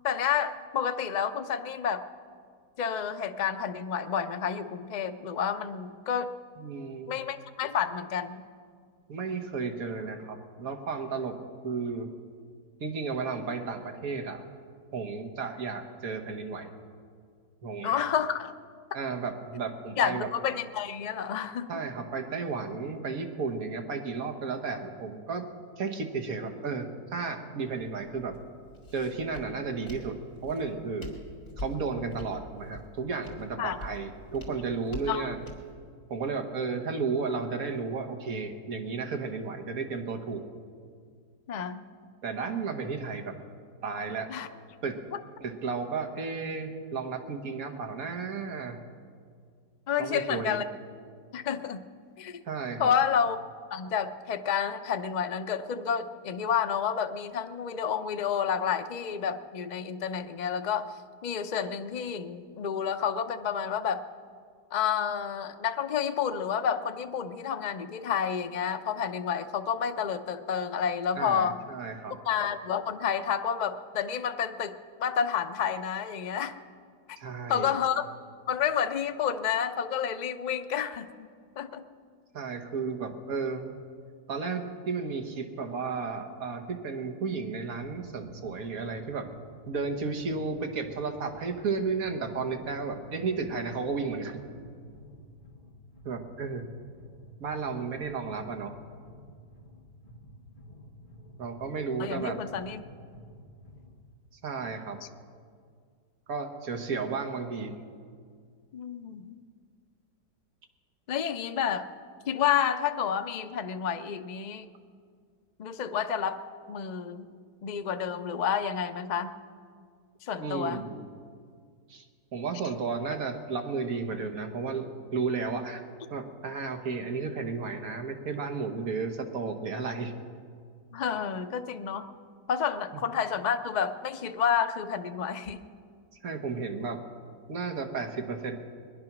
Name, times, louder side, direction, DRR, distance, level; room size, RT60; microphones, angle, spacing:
voice 1, 0.0-2.1 2.8-6.4 7.1-8.4 17.8-18.5 20.0-21.8 33.6-33.8 35.1-35.3 41.5-41.8 44.3-44.5 45.1-45.2 49.9-50.6 51.3-51.8 52.2-52.4 52.8-53.4 53.7-60.9 61.2-64.0 64.7-71.6 72.3-76.5 77.5-78.0 78.5-81.3 81.6-81.8 102.0-102.8 108.7-109.4 111.1-111.9 112.3-114.7 115.6-116.4 116.7-117.3 117.6-119.4 120.2-120.9 126.9-127.0 130.9-132.1 132.5-135.6, left 8 dB, 85° left, 8 dB, 0.4 m, -30 dB
voice 2, 6.6-7.2 9.1-11.4 11.6-12.1 12.8-14.4 14.9-16.7 17.6-18.0 18.9-20.3 21.7-25.5 25.8-28.4 28.9-31.1 31.6-35.4 36.1-40.5 42.2-43.4 43.8-44.3 44.8-45.0 45.4-48.8 50.0-50.6 52.5-52.9 71.2-72.2 77.2-77.7 82.3-83.7 84.3-89.3 89.7-94.4 96.1-96.7 97.4-98.7 101.4-102.4 104.4-105.0 106.3-107.7 120.4-121.0 121.9-122.0 122.3-125.8 126.1-130.1 136.2-137.0 137.5-138.6, right 4 dB, 60° right, 5 dB, 1.7 m, -33 dB
Walk footsteps, 27.7-35.7, left 1 dB, 55° left, 3.0 m, -45 dB
sound 1, 87.7-104.1, left 1 dB, 35° left, 1.2 m, -51 dB
22.0 x 10.5 x 6.0 m, 2.1 s
omnidirectional pair, 1.7 m